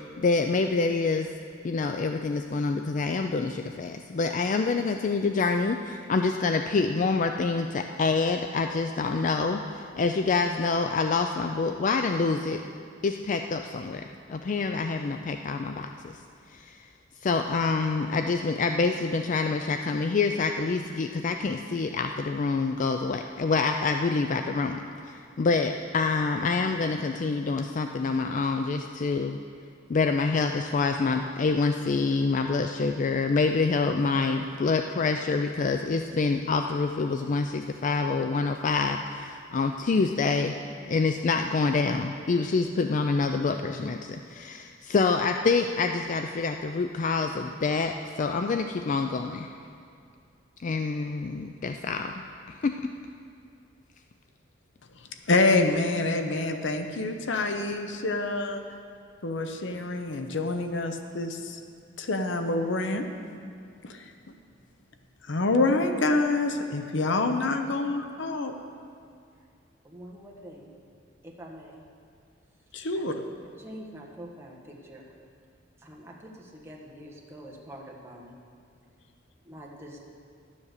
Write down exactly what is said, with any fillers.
that maybe that is, you know, everything that's going on because I am doing a sugar fast. But I am going to continue the journey. I'm just going to pick one more thing to add. I just don't know. As you guys know, I lost my book. Well, I didn't lose it. It's packed up somewhere. Apparently, I haven't unpacked all my boxes. So, um, I just been, I basically been trying to make sure I come in here so I can at least get, because I can't see it after the room goes away. Well, I, I we leave out the room. But, um, I am going to continue doing something on my own just to better my health as far as my A one C, my blood sugar, maybe help my blood pressure because it's been off the roof. It was one sixty-five or one oh five on Tuesday, and it's not going down. Even she's putting me on another blood pressure medicine. So I think I just got to figure out the root cause of that. So I'm going to keep on going. And that's all. Amen, amen. Thank you, Taisha, for sharing and joining us this time around. All right, guys. If y'all not going to talk. One more thing, if I may. Sure. Change my profile picture. Um, I put this together years ago as part of um, my this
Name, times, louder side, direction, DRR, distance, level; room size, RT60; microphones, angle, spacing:
voice 1, 0.2-1.3 1.6-12.6 13.0-16.2 16.5-16.8 17.2-29.4 29.9-40.5 40.9-49.5 50.6-52.2 52.6-52.9, left 4 dB, 40° left, 6 dB, 0.4 m, -26 dB
voice 2, 55.3-58.6 59.2-61.6 62.0-63.1 63.8-64.0 65.3-68.5 72.7-73.1, left 2 dB, 65° left, 6 dB, 0.8 m, -26 dB
voice 3, 69.8-70.8 71.2-71.8 72.9-73.0 73.6-75.0 75.8-78.4 79.4-80.0, equal, 15° right, -2 dB, 1.4 m, -45 dB
12.0 x 7.3 x 6.5 m, 2.3 s
head